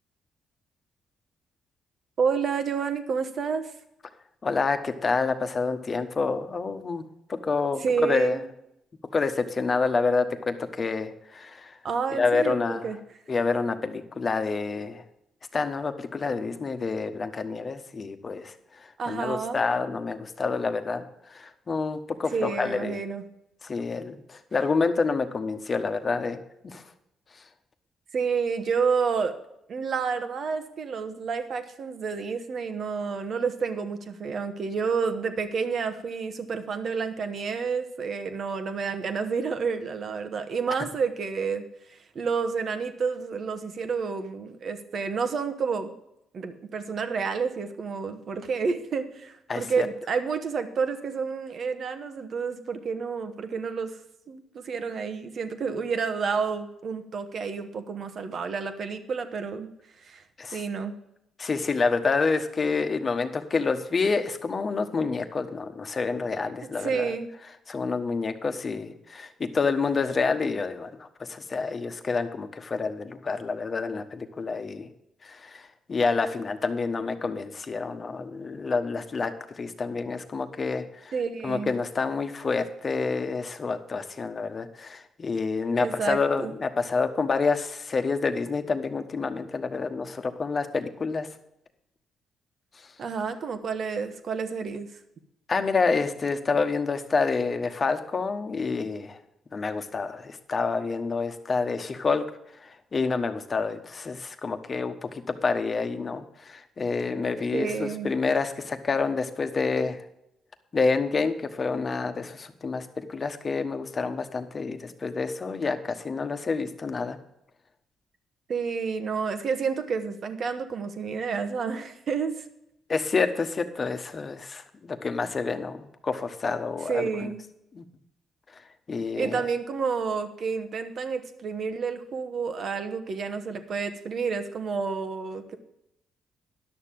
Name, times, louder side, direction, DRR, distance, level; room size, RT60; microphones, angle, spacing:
voice 1, 2.2-3.7 7.8-8.4 11.8-13.0 19.0-19.6 22.3-23.2 28.1-29.3 29.7-45.9 46.3-54.0 54.3-59.7 60.0-60.2 60.5-60.9 66.8-67.3 81.1-81.7 85.8-86.5 93.0-94.9 107.5-108.1 118.5-122.5 126.9-127.4 129.2-135.6, right 5 dB, 55° right, 9 dB, 1.3 m, -29 dB
voice 2, 4.4-7.0 7.3-8.4 9.1-11.7 12.1-12.9 13.3-15.0 15.5-18.5 18.8-23.0 23.6-26.4 26.6-26.8 49.5-49.9 60.4-60.6 61.4-67.1 67.7-74.9 75.2-81.1 81.4-91.3 95.5-99.2 99.5-102.2 102.6-110.0 110.7-117.2 122.9-127.3 127.7-127.8 128.9-129.4, left 4 dB, 35° left, 7 dB, 1.2 m, -28 dB
11.0 x 6.7 x 7.6 m, 0.80 s
cardioid pair, 90°, 0 cm